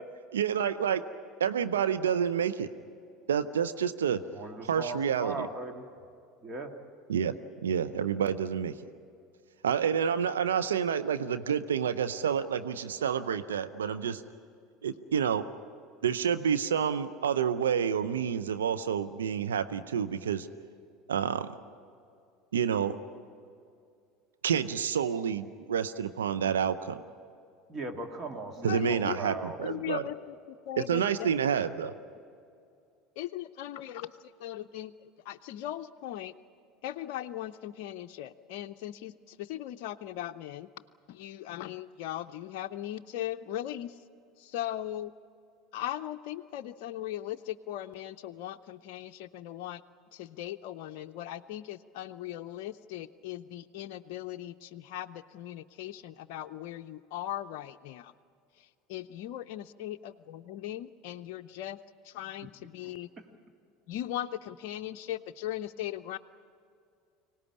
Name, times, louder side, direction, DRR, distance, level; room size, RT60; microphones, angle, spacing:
voice 1, 0.3-1.0 1.4-2.7 3.3-4.2 4.6-5.5 7.1-7.3 7.6-8.7 9.6-14.2 14.8-15.4 16.0-20.5 21.1-21.5 22.5-23.0 24.4-27.0 28.6-30.0 30.9-31.9, right 8 dB, 80° right, 10 dB, 0.7 m, -29 dB
voice 2, 4.3-5.9 6.4-6.7 27.7-29.6 63.2-63.3, right 3 dB, 30° right, 4 dB, 2.0 m, -38 dB
voice 3, 28.6-31.3 33.2-36.3 36.8-40.7 41.1-44.0 44.4-45.1 45.7-49.8 50.1-58.1 58.6-61.8 62.0-63.1 63.9-66.2, left 12 dB, 60° left, 8 dB, 0.5 m, -39 dB
24.5 x 18.0 x 9.7 m, 2.4 s
figure-of-eight pair, 75°, 0 cm